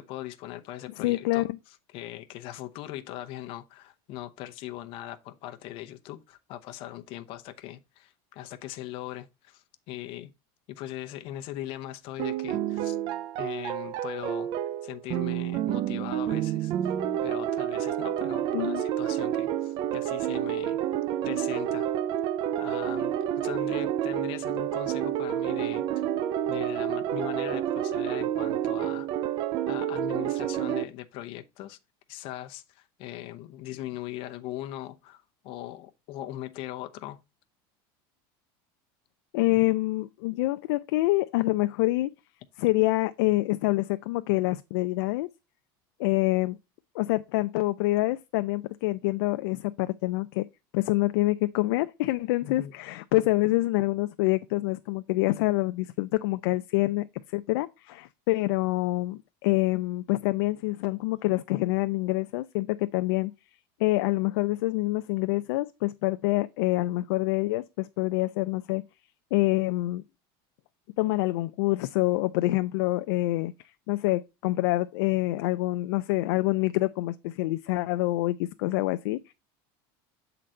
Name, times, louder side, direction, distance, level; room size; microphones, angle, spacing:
voice 1, 0.0-10.3 10.7-13.0 13.4-14.5 14.8-16.9 17.2-20.8 21.2-21.9 22.6-26.1 26.5-29.1 29.7-31.8 32.1-37.2 52.4-52.7, left 14 dB, 45° left, 0.8 m, -40 dB
voice 2, 1.0-1.6 18.5-18.8 39.3-42.1 42.6-45.3 46.0-46.6 46.9-50.5 50.7-57.1 57.3-63.3 63.8-68.8 69.3-70.0 71.0-73.5 73.9-79.3, left 19 dB, 80° left, 0.4 m, -26 dB
sound 1, 12.2-30.8, right 11 dB, 40° right, 0.4 m, -29 dB
7.5 x 3.9 x 4.3 m
cardioid pair, 160°, 12 cm